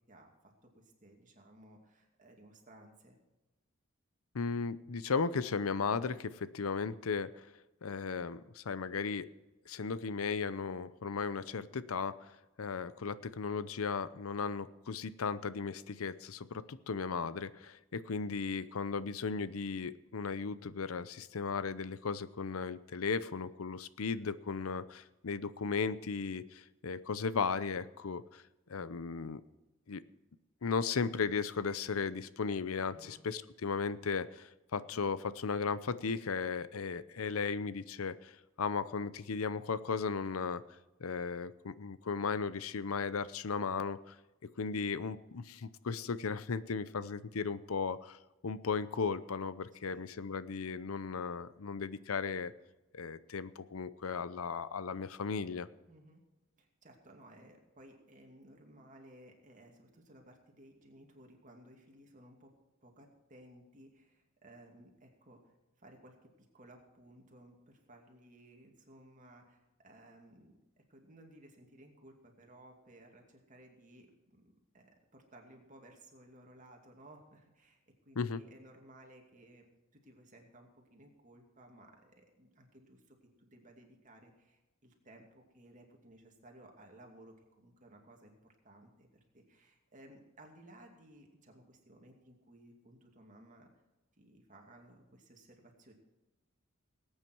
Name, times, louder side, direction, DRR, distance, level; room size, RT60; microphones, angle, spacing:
voice 1, 0.7-3.2 32.9-33.2 49.7-50.4 55.9-56.2 56.6-62.5 62.8-66.2 66.5-77.8 78.0-89.1 89.3-93.7 94.2-95.9, right 1 dB, 35° right, 2 dB, 2.5 m, -58 dB
voice 2, 4.3-7.5 7.8-9.3 9.7-12.3 12.6-28.4 28.7-29.4 29.9-30.0 30.6-40.6 41.0-44.1 44.6-48.2 48.4-52.5 52.9-55.7 78.2-78.4, left 5 dB, 90° left, 15 dB, 0.6 m, -36 dB
19.5 x 8.9 x 4.6 m, 1.1 s
head